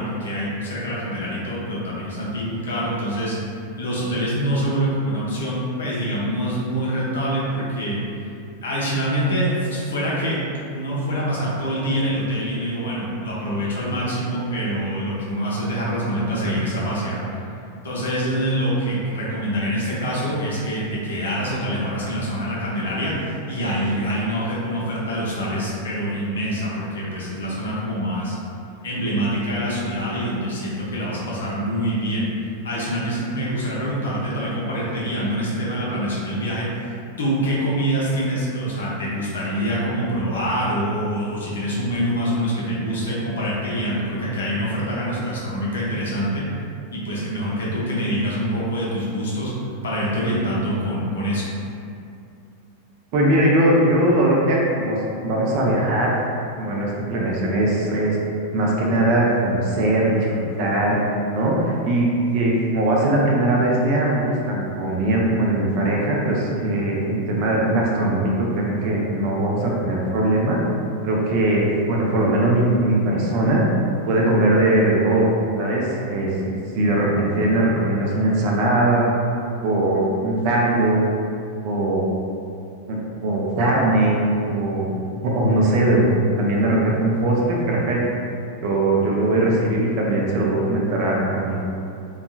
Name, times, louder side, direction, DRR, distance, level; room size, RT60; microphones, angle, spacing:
voice 1, 0.0-8.0 8.6-10.4 10.7-17.2 17.8-28.4 28.8-32.3 32.6-46.5 46.9-49.5 49.8-51.5, equal, 65° left, -6 dB, 0.6 m, -25 dB
voice 2, 53.1-56.1 56.6-58.2 58.5-61.0 61.3-70.6 71.0-73.6 74.1-75.3 75.6-79.1 79.6-81.1 81.6-82.0 82.9-84.2 84.5-86.0 86.4-88.0 88.6-91.6, right 1 dB, 45° right, -3 dB, 0.5 m, -20 dB
2.7 x 2.3 x 2.3 m, 2.5 s
figure-of-eight pair, 90°, 0 cm